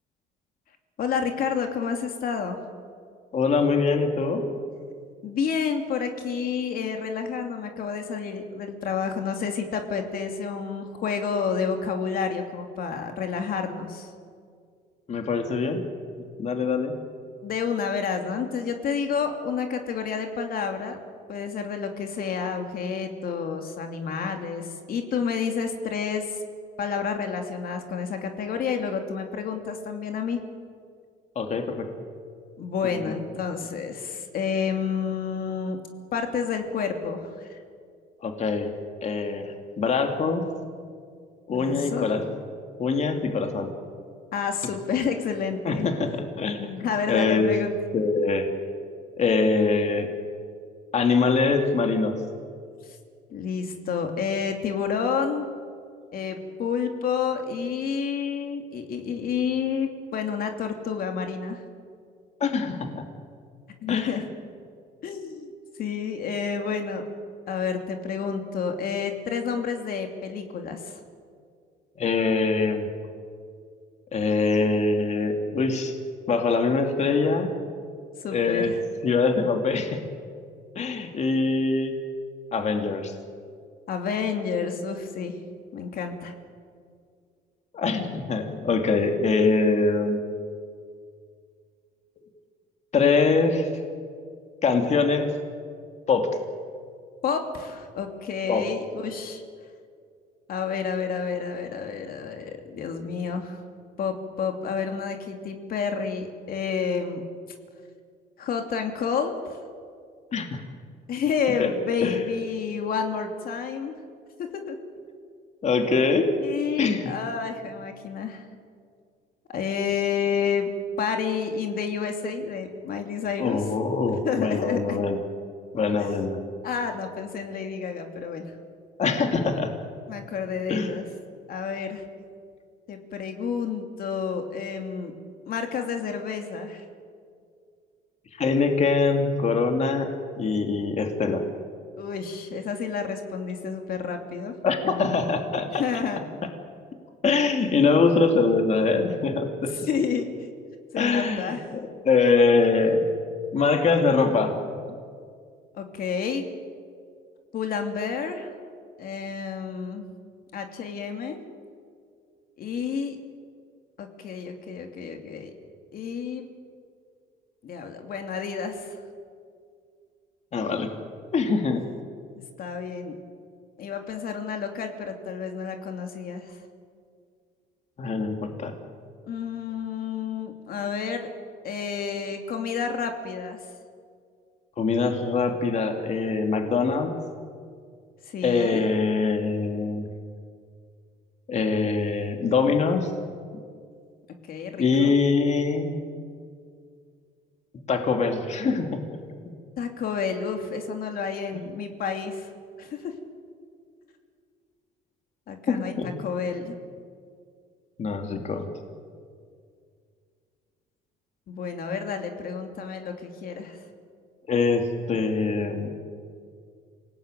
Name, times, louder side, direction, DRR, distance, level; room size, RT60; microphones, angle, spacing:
voice 1, 1.0-2.6 5.2-14.1 17.4-21.0 21.3-26.4 26.8-30.4 32.6-35.8 36.1-37.6 41.5-42.1 44.3-45.9 46.8-47.7 52.8-53.0 53.3-55.5 56.1-61.6 63.8-64.2 65.0-65.5 65.8-67.1 67.5-71.0 78.2-78.8 83.9-85.4 85.7-86.3 97.2-99.4 100.5-103.6 104.0-107.2 108.4-109.6 111.1-113.9 114.4-114.7 116.4-118.4 119.5-120.7 121.0-123.6 124.2-125.0 126.0-126.2 126.6-128.4 130.1-131.1 131.5-132.0 132.9-135.1 135.5-136.8 142.0-144.5 144.8-145.3 145.8-146.2 149.7-150.3 150.9-151.6 155.7-156.5 157.5-158.5 159.0-160.1 160.5-161.4 162.6-163.2 164.0-165.5 165.9-166.5 167.6-168.9 172.6-173.2 173.8-176.6 179.3-181.3 181.6-183.6 188.2-188.8 194.5-195.1 199.8-202.5 202.8-203.1 205.5-206.7 211.5-213.8, left 6 dB, 60° left, 5 dB, 2.8 m, -30 dB
voice 2, 3.3-4.4 15.1-15.8 16.2-16.9 31.3-31.9 32.8-33.1 38.2-38.7 39.0-40.5 41.5-42.2 42.8-43.7 45.6-47.5 47.9-48.5 49.2-50.1 50.9-52.2 62.4-63.0 63.9-64.2 72.0-72.9 74.1-75.9 76.3-77.5 78.3-78.7 79.0-80.0 80.7-81.9 82.5-83.1 87.7-90.2 92.9-93.7 94.6-95.3 96.1-96.4 98.5-98.7 110.3-110.6 111.6-111.7 112.0-112.2 115.6-116.3 116.8-117.1 123.4-125.2 125.7-126.4 129.0-129.7 130.7-130.9 138.3-140.1 140.4-141.4 144.6-145.8 147.2-149.7 151.0-153.1 153.5-154.6 170.5-170.9 171.3-171.8 178.0-178.8 184.8-187.1 188.4-190.1 191.5-193.1 194.8-195.9 197.9-199.0 205.7-206.2 208.0-208.7 214.5-215.9, left 4 dB, 40° left, 5 dB, 2.7 m, -23 dB
27.5 x 18.5 x 9.1 m, 2.2 s
cardioid pair, 110°, 17 cm